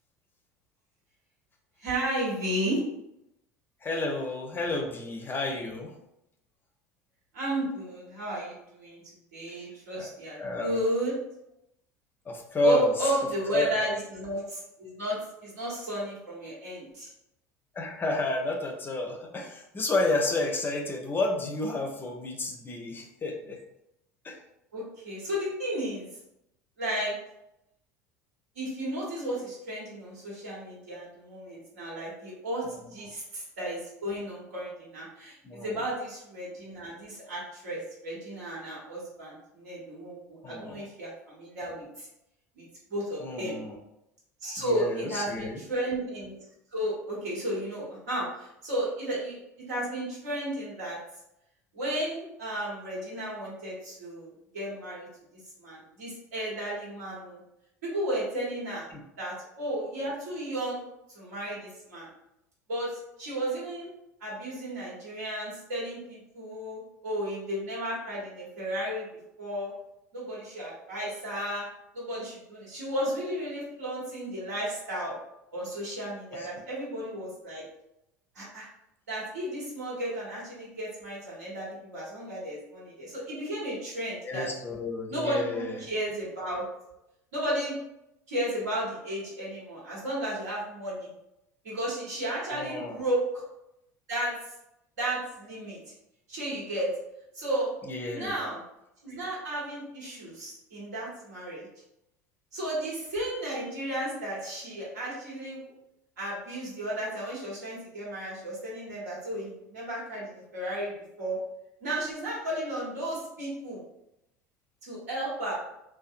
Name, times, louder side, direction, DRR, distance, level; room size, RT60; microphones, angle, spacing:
voice 1, 1.8-2.8 7.3-9.0 9.3-11.1 12.6-17.1 24.7-26.1 26.8-27.2 28.5-42.1 42.5-42.6 42.9-43.6 44.4-46.3 46.7-49.4 49.7-51.0 51.7-55.1 55.6-57.4 57.8-58.9 59.2-60.8 61.1-62.1 62.7-63.9 64.2-69.1 69.4-69.7 70.1-71.7 71.9-75.1 75.5-77.6 78.3-78.7 79.1-84.5 85.1-86.6 87.3-87.8 88.3-91.1 91.6-93.4 94.1-94.5 95.0-95.8 96.3-96.9 97.3-97.7 98.1-98.6 99.0-101.7 102.5-105.7 106.2-110.9 111.2-111.4 111.8-113.8 114.8-115.5, right 1 dB, 75° right, -6 dB, 1.2 m, -33 dB
voice 2, 3.8-5.9 9.9-10.8 12.3-13.2 13.5-13.8 17.7-23.6 24.2-24.4 32.6-32.9 35.4-35.8 40.4-40.9 43.2-43.8 44.6-45.6 58.9-59.0 76.3-76.5 84.2-85.9 92.5-93.0 97.8-98.4, left 2 dB, 25° left, 1 dB, 0.5 m, -31 dB
2.6 x 2.2 x 2.5 m, 0.84 s
figure-of-eight pair, 70°, 9 cm